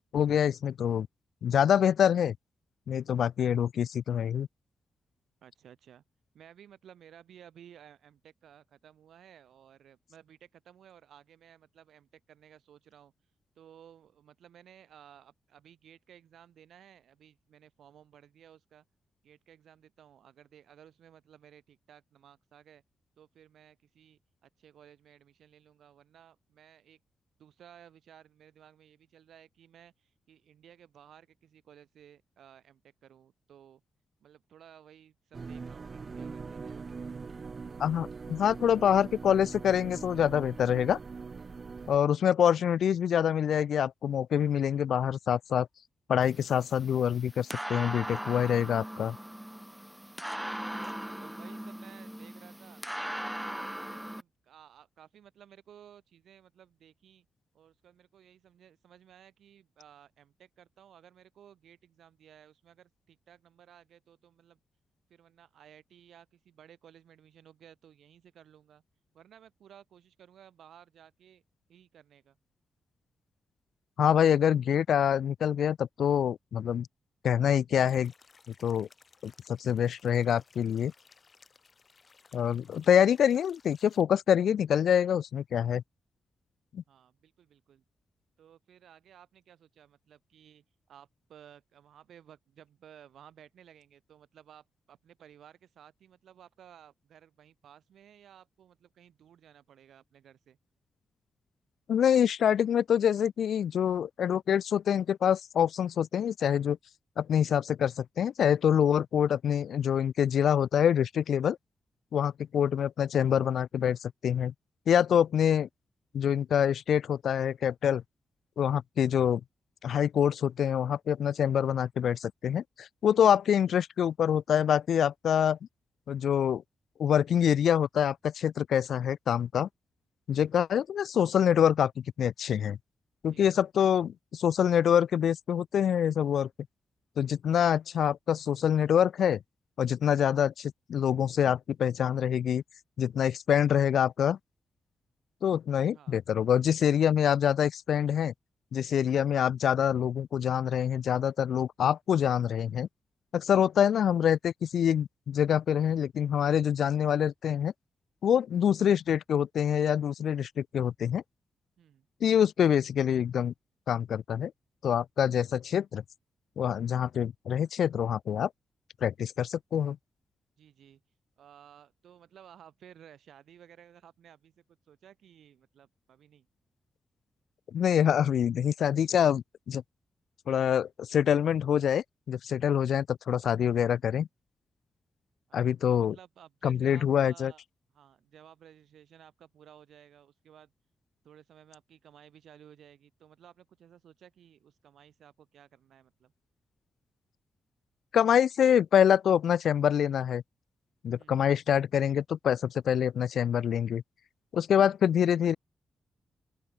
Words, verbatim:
हो गया इसमें तो ज्यादा बेहतर है। नहीं तो बाकी एडवोकेसी तो है ही। अच्छा अच्छा। मैं भी मतलब मेरा भी अभी एमटेक का खत्म हुआ है, और मतलब बीटेक खत्म हुआ है, और आगे मैं मतलब एमटेक करने का सोच रहा हूँ। तो मतलब मैंने अ, अब- अभी गेट का एग्ज़ाम देना है। अभी मैंने फॉर्म वॉर्म भर दिया उसका। गेट का एग्ज़ाम देता हूँ, अगर दे अगर उसमें मतलब मेरे ठीक ठाक मार्क्स आ गए तो फिर मैं किसी अच्छे कॉलेज में एडमिशन ले लूँगा। वरना मैं एक दूसरा विचार मेरे दिमाग में ये भी चल रहा है कि मैं कि इंडिया के बाहर के किसी कॉलेज से एमटेक करूँ। तो मतलब थोड़ा वही सब देख रहा हूँ कि क्या बेहतर रहेगा। हाँ। हाँ, थोड़ा बाहर के कॉलेज से करेंगे तो ज्यादा बेहतर रहेगा। और उसमें अपॉर्चुनिटीज भी ज्यादा मिल जाएगी, आपको मौके भी मिलेंगे बाहर। साथ साथ पढ़ाई के साथ साथ भी वर्क भी कर सकते हैं, बीटेक हुआ ही रहेगा आपका। तो वही सब मैं देख रहा था। और मैंने का, आ- काफी मतलब मेरे को चीजें मतलब देखी। और उसके बाद मेरे को यही समझे समझ में आया कि एमटेक करता हूँ, अगर मेरे को गेट एग्जाम दिया है उसमें अगर ठीक ठाक नंबर आ गए तो तो मतलब फिर वरना आईआईटी या किसी बड़े कॉलेज में एडमिशन हो गया तो यहीं से कर लूंगा। वरना मैं पूरा कोशिश करूंगा बाहर जाके ही करने का। हाँ भाई, अगर गेट आ, निकल गया तब तो मतलब कहना ही क्या है, ये तो सबसे बेस्ट रहेगा आपके लिए। और तैयारी करिए, देखिए फोकस करिए, निकल जाएगा, उसमें क्या है। हाँ बिल्कुल बिल्कुल। तो फिर आगे आपने क्या सोचा, मतलब कि आप अ, वहाँ पे वक- जब अ, वहाँ बैठने लगेंगे तो मतलब आप अपने परिवार के साथ ही मतलब आपका घर वहीं पास में है, या आपको मतलब कहीं दूर जाना पड़ेगा अपने घर से? नहीं, स्टार्टिंग में तो जैसे कि जो एडवोकेट्स होते हैं इनके पास ऑप्शंस होते हैं, चाहे जो अपने हिसाब से कर सकते हैं। चाहे तो लोअर कोर्ट, अपने जो इनके जिला होता है डिस्ट्रिक्ट लेवल, वहाँ के कोर्ट में अपना चैम्बर बना के बैठ सकते हैं। या तो अपने जो इनका स्टेट होता है कैपिटल, वहाँ के जो हाई कोर्ट्स होते हैं वहाँ पे अपना चैम्बर बना के बैठ सकते हैं। वो तो आपके इंटरेस्ट के ऊपर होता है। बाकी आपका जो वर्किंग एरिया होता है, आपका क्षेत्र कैसा है काम का, मुझे कहा जाए तो सोशल नेटवर्क आपके कितने अच्छे हैं, क्योंकि ये सब तो सोशल नेटवर्क के बेस पे होते हैं ये सब वर्क। तो जितना अच्छा आपका सोशल नेटवर्क है, और जितना ज्यादा अच्छे लोगों से आपकी पहचान रहेगी, जितना एक्सपेंड रहेगा आपका, तो उतना ही हाँ बेहतर होगा। और जिस एरिया में आप ज्यादा एक्सपेंड हैं, जिस एरिया में आप ज्यादा लोगों को जान रहे हैं, ज्यादातर लोग आपको जान रहे हैं। अक्सर होता है ना, हम रहते किसी एक जगह पे रहे लेकिन हमारे जो जानने वाले रहते हैं वो दूसरे स्टेट के होते हैं या दूसरे डिस्ट्रिक्ट के होते हैं। हम्म। तो ये उस पे बेसिकली एकदम काम करता है। तो आपका जैसा क्षेत्र, वहाँ जहाँ पे रहे क्षेत्र, वहाँ पे आप प्रैक्टिस कर सकते हो। जी जी। आ, तो मतलब आप फिर शादी वगैरह का आपने अभी से कुछ सोचा कि मतलब अभी नहीं? नहीं, अभी नहीं शादी का। जब थोड़ा सेटलमेंट हो जाए, जब सेटल हो जाए तब थोड़ा शादी वगैरह करें। अभी तो तो मतलब अब जैसे कंप्लीट आप हुआ है जस्ट। अ, हाँ जब आप रजिस्ट्रेशन आपका पूरा हो जाएगा उसके बाद थोड़े समय में आपकी कमाई भी चालू हो जाएगी, तो मतलब आपने कुछ ऐसा सोचा कि उस कमाई से आपको क्या करना है मतलब? कमाई से पहला तो अपना चैम्बर लेना है। जब हम्म। कमाई स्टार्ट करेंगे तो प- सबसे पहले अपना चैम्बर लेंगे। उसके बाद फिर धीरे धीरे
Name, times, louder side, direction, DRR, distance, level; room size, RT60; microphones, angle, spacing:
voice 1, 0.1-1.1 1.4-2.4 2.9-4.5 37.8-41.0 41.9-45.7 46.1-49.2 74.0-76.9 77.2-78.1 78.6-78.9 79.2-80.9 82.3-85.8 86.7-86.8 101.9-106.8 107.2-111.6 112.1-114.5 114.9-115.7 116.1-118.0 118.6-119.4 119.8-125.6 126.1-126.6 127.0-129.7 130.3-132.8 133.2-136.5 137.2-139.4 139.8-142.6 143.0-144.4 145.4-148.3 148.7-152.9 153.3-157.7 158.2-161.2 162.2-163.5 163.9-164.5 164.8-166.0 166.6-168.5 169.0-170.0 177.7-179.8 180.5-184.3 185.5-186.2 186.6-187.5 198.1-200.4 201.0-204.0 204.5-205.6, left 9 dB, 70° left, 0.6 m, -26 dB
voice 2, 5.4-6.0 6.3-13.1 13.5-18.8 19.2-22.8 23.2-27.0 27.4-33.8 34.2-37.2 50.7-52.8 53.4-57.2 57.5-64.6 65.1-68.8 69.1-71.4 71.7-72.4 86.9-87.8 88.4-100.6 112.5-112.6 133.3-133.6 145.9-146.2 161.8-162.1 170.6-171.0 171.4-176.5 185.5-187.6 187.9-190.7 191.2-196.3 201.2-201.4, right 9 dB, 85° right, 6.6 m, -56 dB
sound 1, 35.3-42.0, right 4 dB, 30° right, 1.2 m, -42 dB
sound 2, 46.2-54.2, right 1 dB, 5° right, 0.7 m, -39 dB
sound 3, 77.7-84.0, left 5 dB, 35° left, 6.4 m, -60 dB
open air
wide cardioid pair, 170°, 0 cm